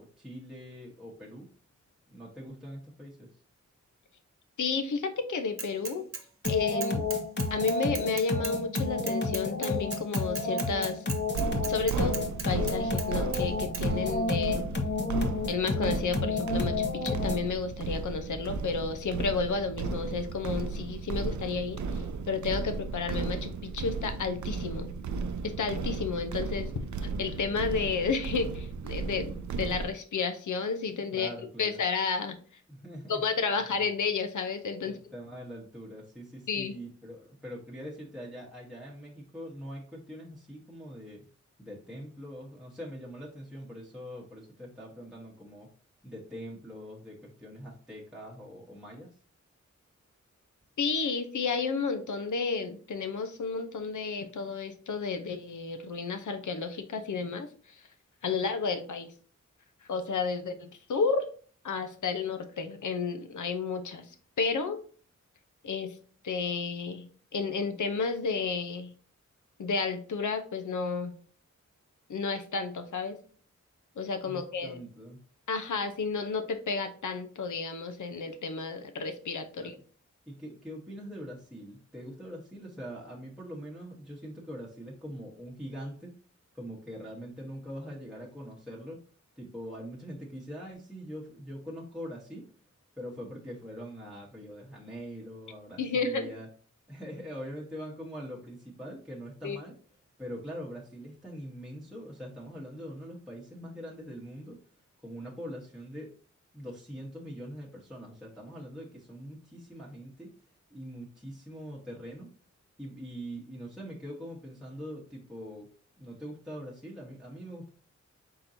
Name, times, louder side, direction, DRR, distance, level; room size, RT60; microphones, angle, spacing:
voice 1, 0.0-1.5 2.1-3.3 31.1-31.8 32.7-33.2 34.8-41.3 41.6-45.7 46.0-49.1 74.3-75.2 79.6-79.8 80.3-86.1 86.5-89.0 89.4-92.4 93.0-96.5 96.9-99.8 100.2-104.6 105.0-106.1 106.5-110.3 110.7-112.3 112.8-115.7 116.0-117.7, equal, ahead, -5 dB, 1.0 m, -43 dB
voice 2, 4.6-6.0 6.4-7.0 7.5-11.0 11.4-12.2 12.4-14.6 15.5-16.7 17.0-24.9 25.4-26.7 27.2-31.3 31.6-32.4 33.1-35.0 36.5-36.7 50.8-57.8 58.2-59.1 59.9-61.3 61.6-64.1 64.4-64.8 65.6-66.0 66.2-68.9 69.6-71.1 72.1-73.1 74.0-74.8 75.5-79.8 95.8-96.3 99.4-99.6, left 4 dB, 85° left, 7 dB, 0.7 m, -31 dB
Bicycle / Mechanisms, 5.6-6.5 6.8-13.1 13.3-13.4 13.7-13.8, right 4 dB, 45° right, 0.8 m, -37 dB
sound 1, 6.4-17.5, left 3 dB, 40° left, 0.7 m, -31 dB
sound 2, 11.3-29.9, right 4 dB, 75° right, 0.5 m, -35 dB
4.4 x 3.8 x 2.6 m, 0.43 s
wide cardioid pair, 70°, 30 cm